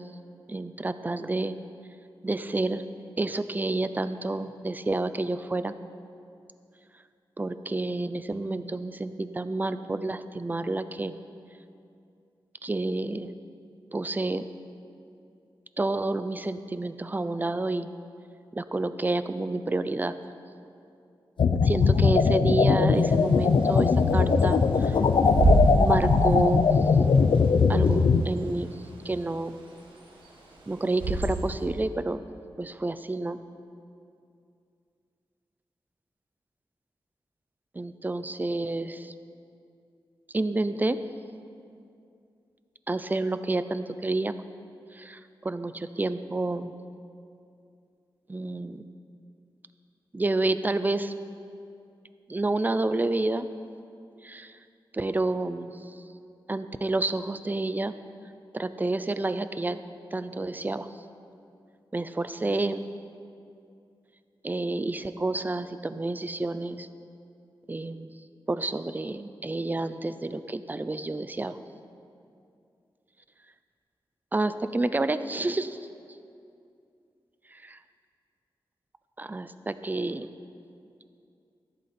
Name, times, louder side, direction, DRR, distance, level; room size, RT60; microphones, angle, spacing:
voice 1, 0.5-1.5 2.2-2.8 3.2-5.7 7.4-11.1 12.6-13.3 13.9-14.5 15.8-17.9 18.5-20.1 21.6-25.0 25.8-26.9 27.7-28.8 29.0-29.6 30.7-32.2 32.6-33.4 37.7-39.1 40.3-41.0 42.9-44.4 44.9-46.7 48.3-48.8 50.1-51.1 52.3-53.5 54.2-54.6 54.9-55.9 56.5-57.9 58.5-59.8 60.1-60.9 61.9-62.9 64.4-66.9 67.7-68.1 68.5-71.6 74.3-75.8 77.5-77.8 79.2-80.3, right 2 dB, 20° right, 12 dB, 0.5 m, -29 dB
Weird Undulating Sub-Bass, 21.4-28.2, left 5 dB, 80° left, 0.6 m, -21 dB
Bird / Wind, 22.9-31.6, right 1 dB, 90° right, 1.6 m, -28 dB
14.0 x 11.5 x 4.4 m, 2.5 s
wide cardioid pair, 95°, 8 cm